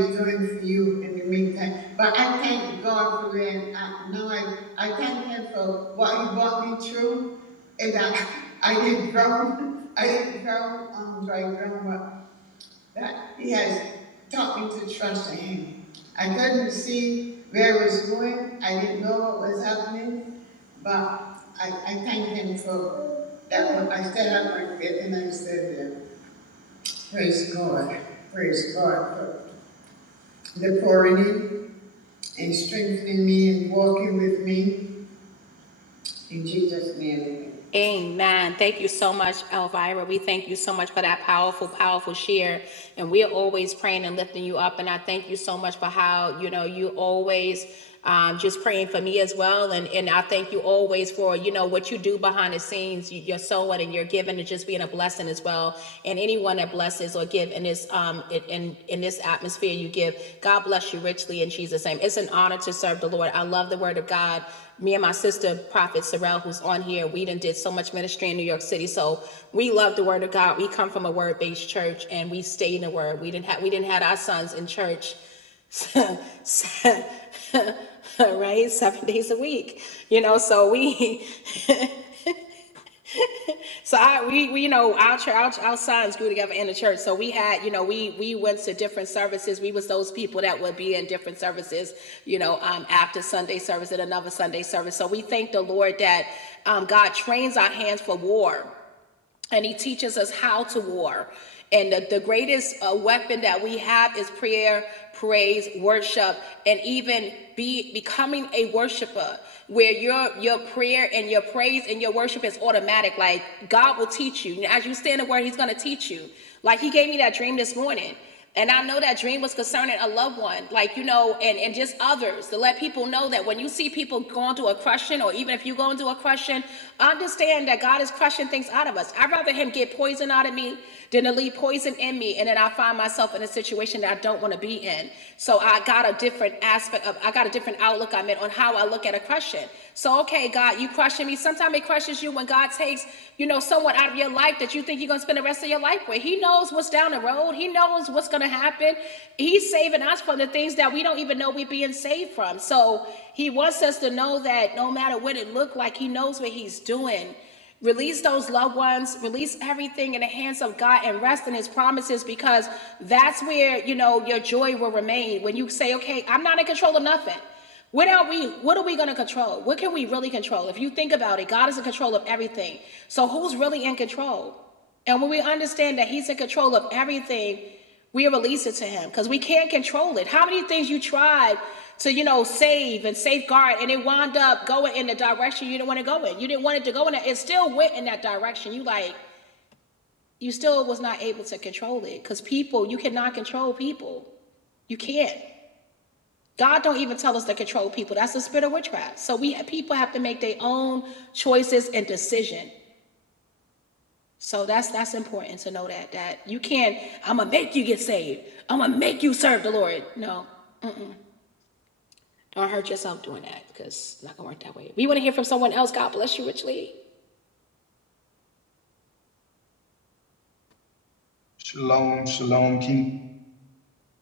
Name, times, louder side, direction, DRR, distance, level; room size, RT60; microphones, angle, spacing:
voice 1, 0.0-4.5 4.8-7.2 7.8-9.7 10.0-12.0 13.0-13.8 14.3-15.6 16.1-17.2 17.5-20.2 20.7-21.1 21.5-23.1 23.5-26.3 26.8-28.0 28.3-29.6 30.4-31.5 32.3-34.8 36.0-37.6, right 1 dB, 40° right, 2 dB, 7.0 m, -24 dB
voice 2, 37.7-75.1 75.7-77.7 78.0-82.3 83.1-98.7 99.5-107.3 107.6-113.4 113.7-118.1 118.5-157.3 157.8-167.4 167.7-174.5 175.1-177.6 178.1-189.1 190.4-194.2 195.0-195.4 196.6-202.7 204.4-208.4 208.7-210.5 210.8-211.1 212.6-216.9, left 4 dB, 30° left, 11 dB, 0.6 m, -23 dB
voice 3, 221.6-223.0, left 3 dB, 55° left, 6 dB, 1.8 m, -22 dB
21.0 x 18.0 x 8.0 m, 1.1 s
head